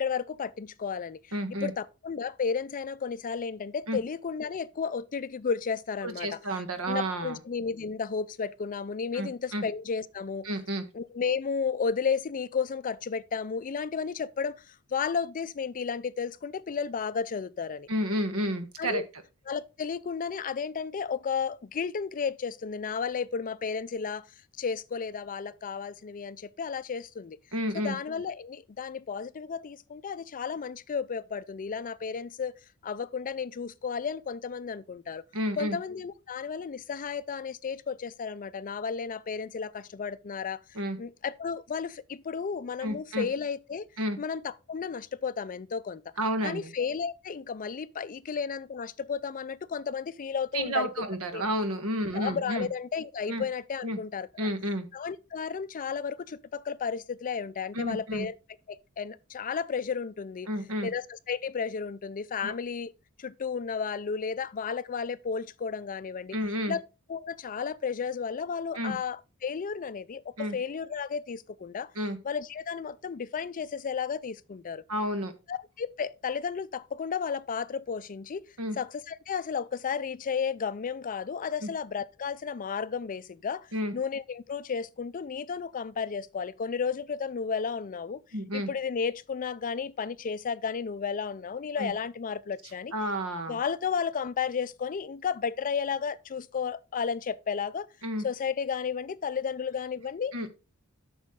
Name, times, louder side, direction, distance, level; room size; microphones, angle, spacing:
voice 1, 0.0-1.2 1.6-6.3 6.9-10.5 10.9-17.9 18.8-19.0 19.5-24.3 24.6-27.4 27.7-32.5 32.8-35.2 35.6-40.6 41.0-43.9 44.2-46.0 46.4-50.9 51.3-51.4 52.1-54.5 54.9-58.3 58.7-60.5 60.8-62.9 63.2-66.4 66.7-66.8 67.1-71.9 72.2-74.8 75.5-78.4 78.8-83.7 83.9-88.2 88.5-92.9 93.5-97.9 98.2-100.3, left 6 dB, 40° left, 0.4 m, -33 dB
voice 2, 1.3-1.7 3.9-4.0 6.0-7.4 9.1-9.6 10.4-10.8 17.9-19.0 27.5-27.9 35.3-35.8 40.7-41.0 42.8-43.3 44.0-44.2 46.2-46.7 50.5-52.7 53.3-53.4 53.8-54.0 54.4-54.9 57.7-58.3 60.5-60.9 62.4-62.5 66.3-66.8 68.7-69.0 70.4-70.6 71.9-72.2 74.9-75.3 78.6-78.8 81.6-81.7 83.7-83.9 88.3-88.7 91.8-91.9 92.9-93.6 98.0-98.3 100.3-100.5, equal, 70° right, 1.3 m, -31 dB
8.6 x 6.2 x 3.7 m
head